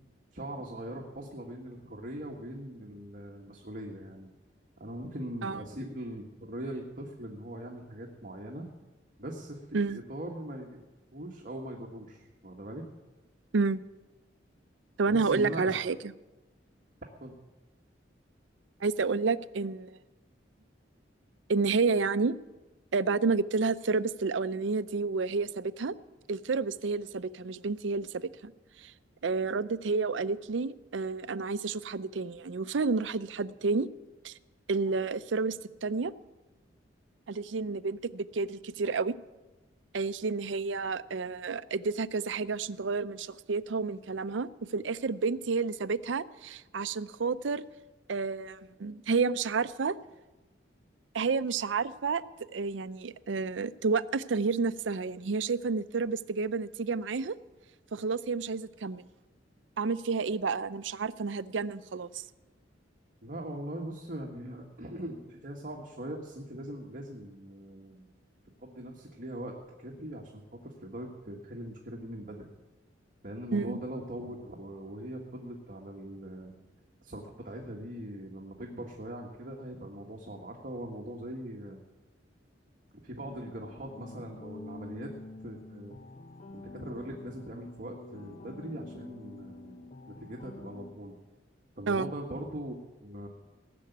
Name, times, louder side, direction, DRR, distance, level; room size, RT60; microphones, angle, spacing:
voice 1, 0.3-4.3 4.8-8.7 9.2-10.8 11.1-12.8 15.1-15.7 17.2-17.3 63.2-68.1 68.6-72.5 73.2-76.5 77.0-81.8 83.0-85.1 85.4-86.0 86.5-91.2 91.8-93.3, right 1 dB, 50° right, 0 dB, 1.6 m, -41 dB
voice 2, 15.0-16.0 18.8-20.0 21.5-22.4 22.9-25.9 26.3-28.5 28.8-28.9 29.2-33.9 34.2-34.3 34.7-36.1 37.3-39.1 39.9-47.7 48.1-49.9 51.1-52.2 52.5-57.3 57.9-59.0 59.8-62.2 73.5-73.8 91.9-92.1, right 4 dB, 90° right, 15 dB, 0.5 m, -30 dB
sound 1, 83.2-90.9, left 2 dB, 40° left, 0.9 m, -47 dB
18.5 x 7.0 x 9.3 m, 1.1 s
head